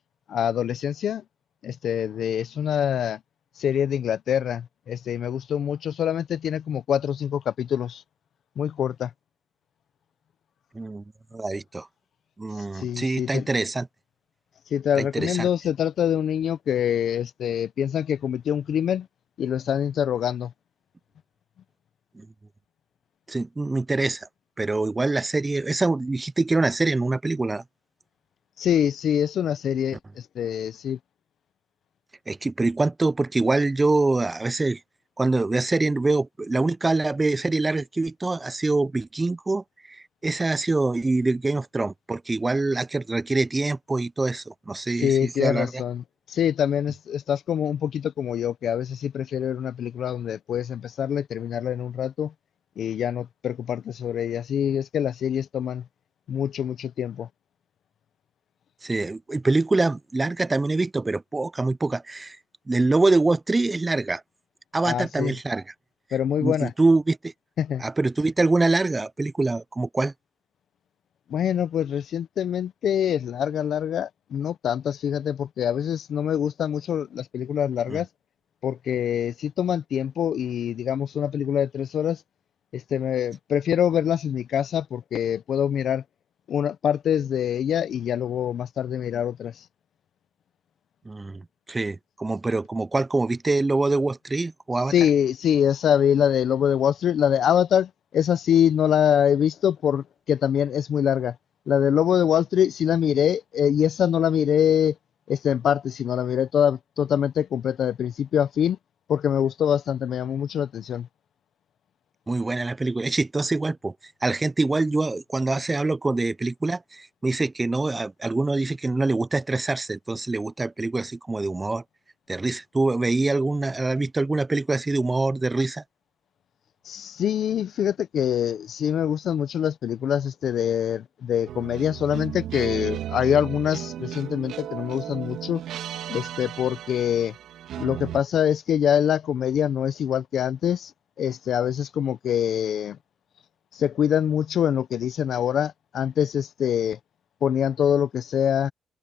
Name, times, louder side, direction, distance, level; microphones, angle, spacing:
voice 1, 0.3-1.2 1.6-3.2 3.6-8.0 8.6-9.1 12.5-13.5 14.7-19.1 19.4-20.5 28.6-31.0 45.0-52.3 52.8-55.8 56.3-57.3 64.8-65.3 66.1-66.7 67.6-67.8 71.3-78.1 78.6-82.2 82.7-86.0 86.5-89.7 94.9-101.4 101.7-104.9 105.3-108.8 109.1-111.1 126.8-135.6 136.1-137.3 137.8-140.9 141.2-143.0 143.7-147.0 147.4-148.7, left 9 dB, 65° left, 0.7 m, -24 dB
voice 2, 11.3-11.9 12.4-13.9 15.0-15.5 22.2-22.3 23.3-24.3 24.6-27.6 32.3-34.8 35.2-45.8 58.8-62.4 62.7-64.2 64.7-65.6 66.4-67.3 67.8-70.1 77.9-78.0 91.1-91.4 91.7-94.9 112.3-113.9 114.2-121.8 122.3-125.8, right 3 dB, 20° right, 0.4 m, -24 dB
sound 1, 131.5-138.2, right 11 dB, 75° right, 2.7 m, -35 dB
cardioid pair, 90°, 0 cm